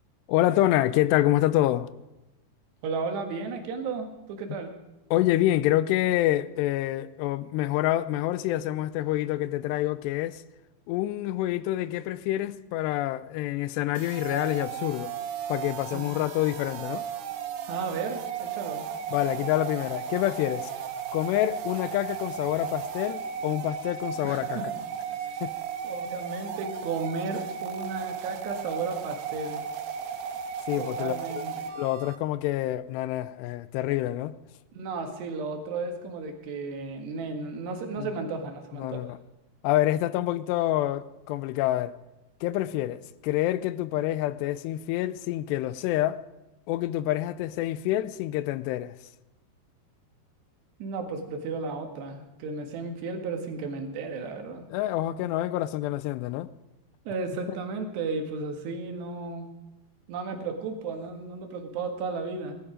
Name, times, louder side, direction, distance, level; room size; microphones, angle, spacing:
voice 1, 0.3-1.9 5.1-10.4 10.9-15.1 15.5-17.0 19.1-20.7 21.1-24.6 25.4-25.5 30.7-31.4 31.8-34.4 38.0-38.1 38.7-39.2 39.6-41.9 42.4-46.2 46.7-48.9 54.7-56.5, left 14 dB, 85° left, 2.8 m, -27 dB
voice 2, 2.8-4.7 15.9-16.0 17.7-18.8 24.2-24.7 25.1-25.4 25.8-29.6 30.8-31.7 34.7-39.1 50.8-54.7 57.1-59.5 60.1-62.5, right 4 dB, 80° right, 3.8 m, -34 dB
sound 1, 13.9-32.2, right 7 dB, 65° right, 2.1 m, -35 dB
19.0 x 12.5 x 5.1 m
omnidirectional pair, 4.8 m